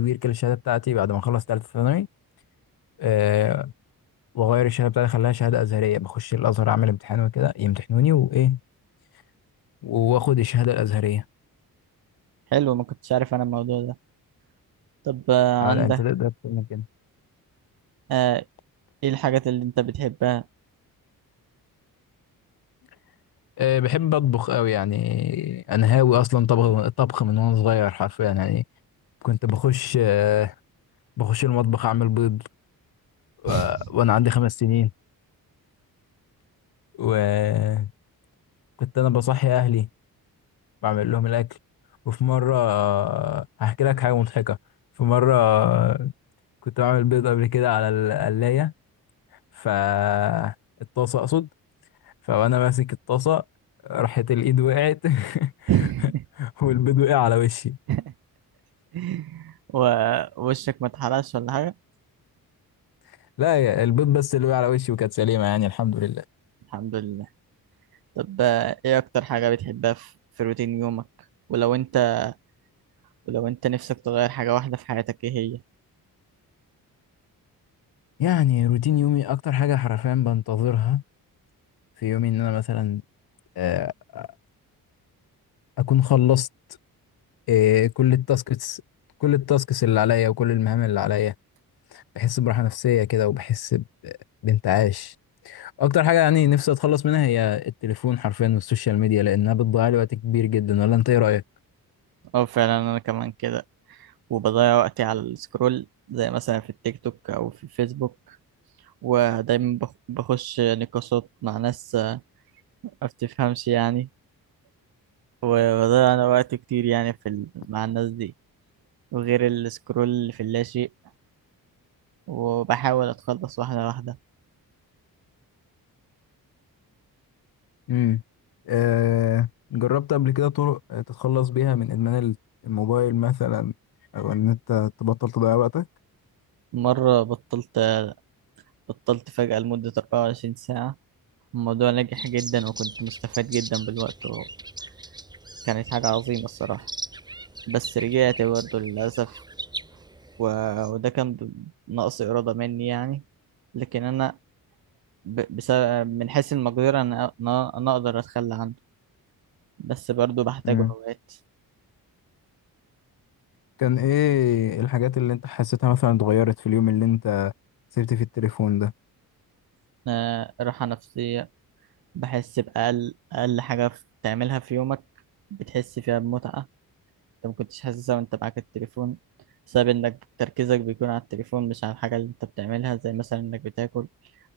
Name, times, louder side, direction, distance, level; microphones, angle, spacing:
voice 1, 0.0-2.1 3.0-3.7 4.3-8.6 9.8-11.2 15.6-16.9 23.6-28.6 29.2-30.5 31.2-32.4 33.4-34.9 37.0-37.9 38.8-39.9 40.8-41.5 42.1-44.6 45.0-46.1 46.7-48.7 49.6-50.5 51.0-51.5 52.3-53.4 53.8-56.1 56.4-57.8 63.4-66.2 78.2-81.0 82.0-83.0 83.6-84.3 85.8-86.5 87.5-88.8 89.2-91.3 91.9-94.2 94.4-95.1 95.5-101.4 127.9-128.2 128.7-132.4 132.6-133.7 134.1-135.9 160.6-160.9 163.8-167.5 168.0-168.9, left 12 dB, 85° left, 2.2 m, -22 dB
voice 2, 12.5-13.9 15.0-16.0 18.1-18.4 19.0-20.4 33.5-33.7 55.7-56.2 57.9-58.0 58.9-61.7 66.7-67.3 68.2-70.1 70.4-71.0 71.5-72.3 73.3-75.6 102.3-103.6 104.3-108.1 109.0-112.2 113.0-114.1 115.4-118.3 119.1-120.9 122.3-124.2 136.7-138.1 139.1-140.9 141.5-144.4 145.7-146.9 147.7-149.4 150.4-153.2 153.7-154.3 155.2-158.7 159.8-161.1 170.0-171.5 172.1-174.0 174.2-175.0 175.5-176.6 177.4-179.2 179.7-184.1, right 12 dB, 80° right, 1.5 m, -25 dB
sound 1, 142.1-150.9, right 2 dB, 10° right, 7.6 m, -38 dB
wide cardioid pair, 175°, 37 cm